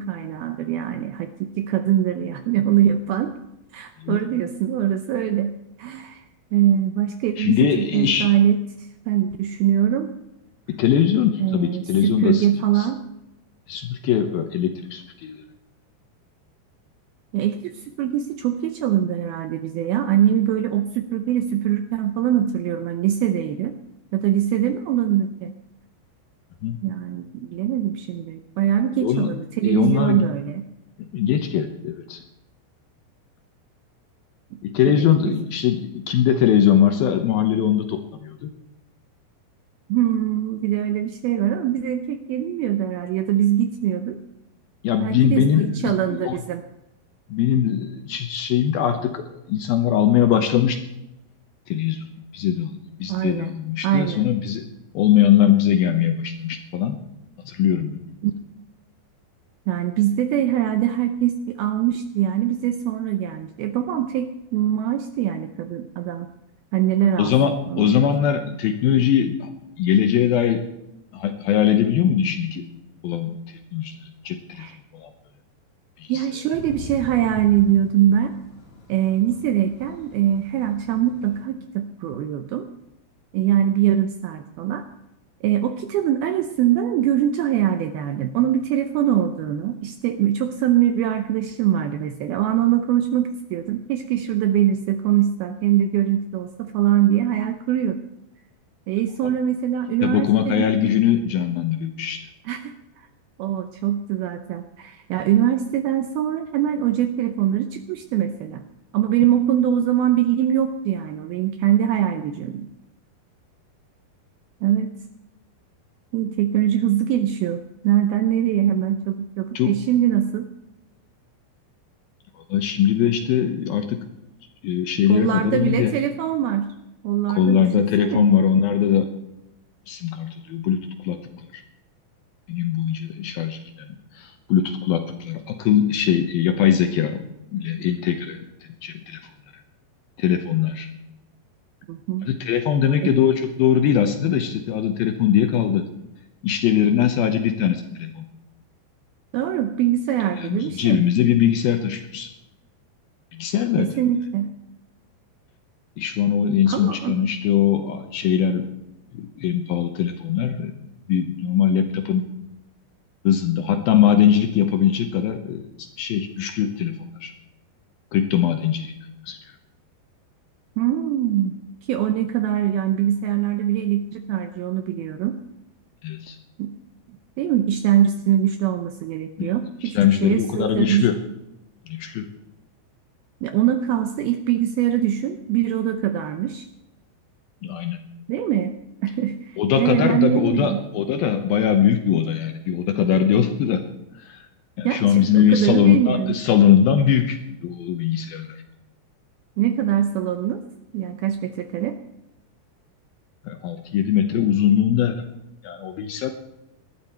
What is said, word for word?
kaynağıdır yani. Hakiki kadındır yani onu yapan. Doğru diyorsun, orası öyle. Ee, başka bir şey, alet ben düşünüyorum. Bir televizyon ee, tabii ki televizyon süpürge falan. Süpürge var, elektrik süpürgeleri. Ya, elektrik süpürgesi çok geç alındı herhalde bize ya. Annemi böyle ot süpürgeyle süpürürken falan hatırlıyorum. Ben lisedeydi. Ya da lisede mi alındı ki? Hı. Yani bilemedim şimdi. Bayağı bir geç alındı. Televizyon da öyle. Geç geldi, evet. E, televizyon, işte kimde televizyon varsa mahallede onda toplanıyordu. Hmm, bir de öyle bir şey var ama bize pek gelinmiyordu herhalde. Ya da biz gitmiyorduk. Ya belki benim çalındı bizim. Benim şeyimde artık insanlar almaya başlamış televizyon. Bize de biz de almıştı. Sonra bize olmayanlar bize gelmeye başlamıştı falan. Hatırlıyorum. Yani bizde de herhalde herkes bir almıştı yani bize sonra gelmişti. E babam tek maaştı yani kadın adam. Anneler o zaman o zamanlar teknoloji geleceğe dair hayal edebiliyor muydu şimdiki olan teknolojiler? Cep telefonu falan böyle. Yani şöyle bir şey hayal ediyordum ben. E, lisedeyken e, her akşam mutlaka kitap okuyordum. E, yani bir yarım saat falan. E, o kitabın arasında görüntü hayal ederdim. Onun bir telefon olduğunu, işte çok samimi bir arkadaşım vardı mesela. O an onunla konuşmak istiyordum. Keşke şurada belirse, konuşsak, hem de görüntülü olsa falan diye hayal kuruyordum. E, sonra mesela üniversitede... Kitap okumak hayal gücünü canlandırıyormuş işte. O çoktu zaten. Ya üniversiteden sonra hemen o cep telefonları çıkmıştı mesela. Ama benim o konuda o zaman bilgim yoktu yani. O benim kendi hayal gücüm. Evet. Teknoloji hızlı gelişiyor. Nereden nereye hemen çabuk çabuk. Çok... E şimdi nasıl? Vallahi şimdi de işte artık şeyler... Kollarda bile de... telefon var. Kollarda, Kollarda telefon var. Onlarda da sim kart oluyor. Bluetooth kulaklıklar. Bir gün boyunca şarj edilen Bluetooth kulaklıklar. Akıl şey, yapay zeka ile entegre cep telefonları. Telefonlar. Hı hı. Telefon demek de doğru, çok doğru değil aslında da işte adı telefon diye kaldı. İşlevlerinden sadece bir tanesi telefon. Doğru, bilgisayar gibi yani bir şey. Cebimizde bir bilgisayar taşıyoruz. Bilgisayar da. Kesinlikle. E şu an o en son çıkan işte o şeyler, en pahalı telefonlar bir normal laptopun hızında. Hatta madencilik yapabilecek kadar şey güçlü telefonlar. Kripto madenciliği. Hmm. Ki o ne kadar yani bilgisayarlarda bile elektrik harcıyor onu biliyorum. Evet. Değil mi? İşlemcisinin güçlü olması gerekiyor. İşlemcileri bu kadar güçlü. Güçlü. Ona kalsa ilk bilgisayarı düşün. Bir oda kadarmış. Aynen. Değil mi? Oda evet, kadar yani... da oda oda da bayağı büyük bir oda yani. Bir oda kadar diyordu da. Yani şu an bizim evin salonundan, salonundan büyük o bilgisayarlar. Ne kadar salonunuz? Yani kaç metrekare? altı yedi metre uzunluğunda yani o bilgisayar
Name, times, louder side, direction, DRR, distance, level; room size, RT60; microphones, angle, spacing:
voice 1, 0.0-3.3 3.7-5.5 5.8-6.2 6.5-10.1 11.4-13.0 17.3-17.7 18.0-23.7 24.1-25.5 26.8-30.6 34.5-34.6 34.9-35.4 39.9-44.2 45.0-46.6 53.1-53.5 53.8-54.2 58.2-58.3 59.7-66.3 66.7-68.0 74.6-74.8 76.1-78.3 78.9-82.7 83.3-84.9 85.4-98.0 98.9-101.0 102.5-102.7 103.4-108.6 108.9-112.7 114.6-114.9 116.1-120.5 125.1-126.7 127.0-128.3 141.9-142.3 143.0-143.1 149.3-151.0 153.8-154.5 156.7-157.2 170.8-171.5 171.9-175.4 176.6-176.7 177.4-181.1 183.4-186.6 188.3-188.8 189.0-190.8 194.8-196.3 199.6-200.6 200.9-202.0, right 11 dB, 80° right, 8 dB, 2.2 m, -22 dB
voice 2, 7.4-8.3 10.7-12.5 12.8-12.9 13.7-15.4 26.6-26.8 29.0-29.3 29.6-30.2 31.1-32.2 34.6-38.5 44.8-46.4 47.3-50.8 51.7-52.1 52.3-52.7 53.0-54.6 54.9-57.0 57.4-58.0 67.2-69.5 69.8-70.7 71.1-72.6 73.0-73.4 73.7-73.9 74.2-74.7 74.9-75.1 76.0-76.2 99.2-99.3 100.0-102.2 119.6-119.7 122.5-124.0 124.6-125.9 127.4-129.1 129.9-131.2 131.5-131.6 132.5-137.2 137.5-138.4 138.6-139.2 140.2-140.9 142.3-145.8 146.4-148.3 150.4-152.3 153.3-154.0 156.0-158.7 159.1-160.7 161.1-162.2 163.2-165.7 166.0-167.3 168.1-168.9 169.3-169.4 176.0-176.4 179.4-179.5 180.0-181.1 181.9-182.3 187.6-188.0 189.6-193.8 194.3-194.4 194.8-198.6 203.4-205.3 205.6-206.3, left 9 dB, 75° left, 7 dB, 2.4 m, -21 dB
Thunder / Rain, 76.5-81.5, left 1 dB, 35° left, 3.7 m, -42 dB
19.0 x 12.5 x 4.4 m, 0.87 s
omnidirectional pair, 5.1 m